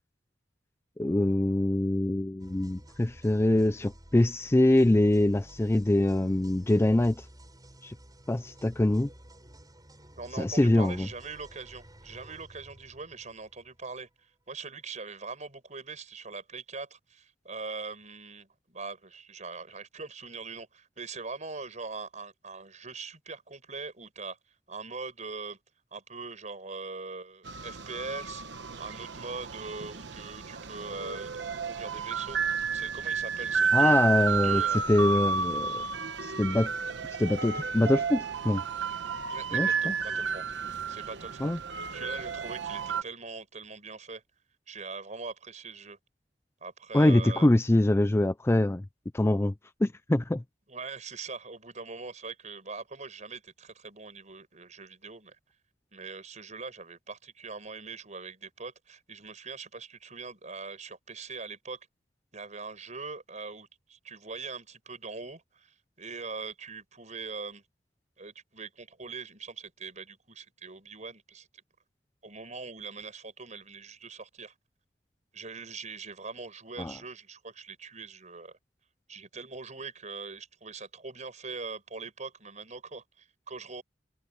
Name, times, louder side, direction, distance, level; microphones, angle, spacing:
voice 1, 1.0-7.3 7.8-7.9 8.3-9.1 10.3-11.1 33.7-34.6 34.9-35.8 36.2-36.7 37.1-38.6 39.5-39.9 41.4-41.6 46.9-48.8 49.1-49.5 49.8-50.4 76.8-76.9, left 1 dB, 15° left, 0.4 m, -24 dB
sound 1, 2.4-14.1, right 1 dB, 20° right, 7.7 m, -53 dB
voice 2, 10.2-24.4 24.7-25.6 25.9-28.4 28.8-32.4 32.7-34.0 34.2-34.9 39.3-40.4 40.9-44.2 44.7-46.0 46.6-47.5 50.7-55.4 55.9-61.8 62.3-67.6 68.2-71.5 72.2-74.5 75.3-78.6 79.1-83.8, right 4 dB, 40° right, 5.3 m, -42 dB
sound 2, 27.4-43.0, right 5 dB, 65° right, 1.1 m, -31 dB
head